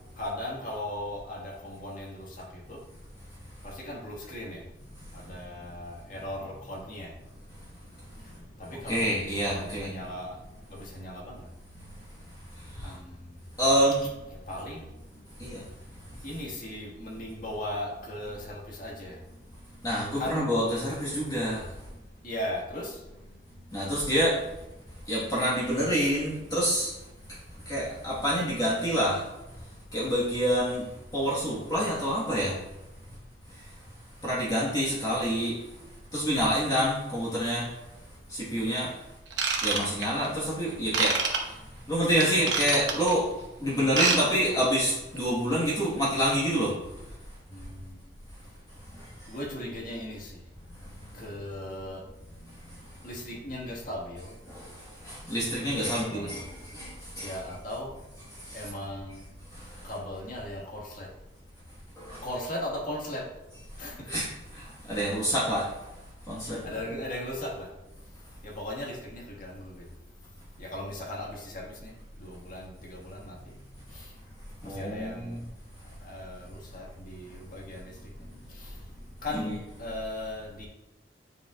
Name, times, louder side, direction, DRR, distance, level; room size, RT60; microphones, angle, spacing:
voice 1, 0.2-2.2 2.7-2.8 3.9-4.6 5.3-7.1 8.6-9.2 9.6-10.3 10.7-11.4 12.8-12.9 14.5-14.8 16.2-19.1 20.2-20.4 22.2-22.9 47.5-47.8 49.3-50.3 51.2-52.0 53.0-54.3 55.8-56.4 57.2-57.9 58.5-59.2 59.9-61.1 62.2-63.2 63.8-63.9 66.6-67.7 68.4-69.7 70.6-71.7 72.2-73.4 74.8-75.4 76.0-77.9 79.2-79.5 79.8-80.7, left 1 dB, 50° left, -3 dB, 1.8 m, -37 dB
voice 2, 8.7-10.0 12.5-13.0 13.6-14.1 15.4-15.6 19.8-21.7 23.7-24.4 25.1-26.9 27.6-29.3 29.9-32.6 33.5-33.7 34.2-35.6 36.1-37.7 38.3-38.9 39.6-41.6 41.9-43.3 43.6-46.7 48.9-49.4 50.7-51.3 52.6-53.0 54.5-57.4 58.3-58.7 59.5-59.9 62.0-62.3 64.1-65.7 66.3-66.8 74.6-75.4 79.3-79.6, equal, 20° left, -7 dB, 1.6 m, -28 dB
Ratchet pawl / Tools, 39.3-40.3 40.9-41.4 42.2-43.1 43.8-44.2 44.4-44.6 45.2-45.3, right 5 dB, 90° right, 1.0 m, -26 dB
9.1 x 4.8 x 2.5 m, 0.98 s
head